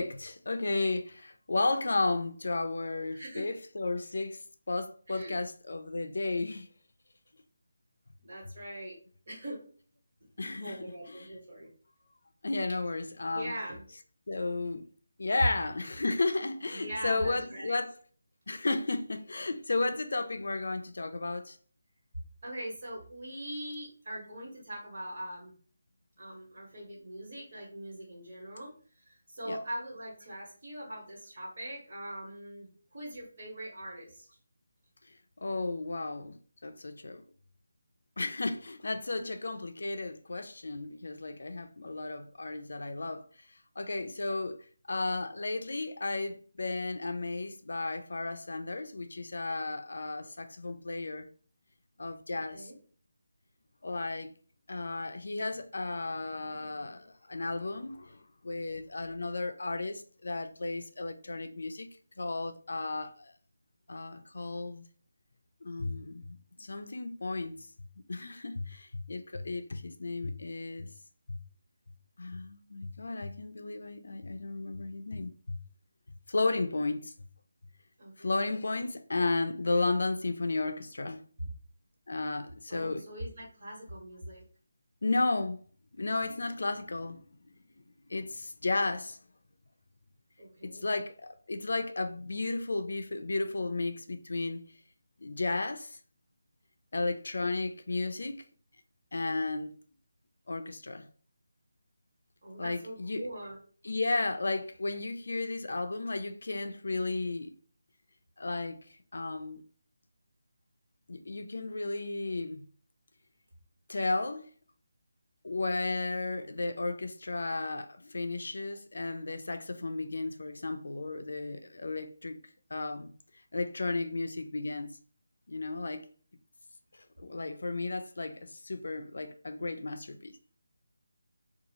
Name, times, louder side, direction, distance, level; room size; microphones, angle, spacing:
voice 1, 0.0-4.4 4.7-6.7 10.4-11.3 12.4-13.7 14.3-14.9 15.2-18.0 18.5-21.6 29.4-29.6 35.4-37.2 38.2-43.3 43.8-44.6 44.9-51.3 52.0-52.7 53.8-54.3 54.7-61.9 62.2-63.3 63.9-64.9 65.6-67.5 68.1-70.9 71.3-71.4 72.2-75.6 76.3-77.1 78.2-81.2 82.1-83.0 85.0-85.6 86.0-87.2 88.1-89.2 90.6-94.7 95.2-96.0 96.9-98.4 99.1-99.8 100.5-101.1 102.6-103.3 103.8-107.5 108.4-108.8 109.1-109.6 111.1-112.6 113.9-114.5 115.4-122.4 122.7-123.1 123.5-125.0 125.5-126.1 126.9-130.3, left 3 dB, 65° left, 0.4 m, -33 dB
voice 2, 3.1-3.5 5.1-5.4 8.2-9.0 9.3-9.6 10.6-11.7 13.3-13.8 16.7-17.7 22.4-25.5 26.2-34.3 39.1-39.3 52.3-52.8 78.0-78.3 81.4-81.5 82.7-84.4 90.4-90.9 102.4-103.6, right 1 dB, 40° right, 1.4 m, -42 dB
2.7 x 2.3 x 2.9 m
figure-of-eight pair, 175°, 0 cm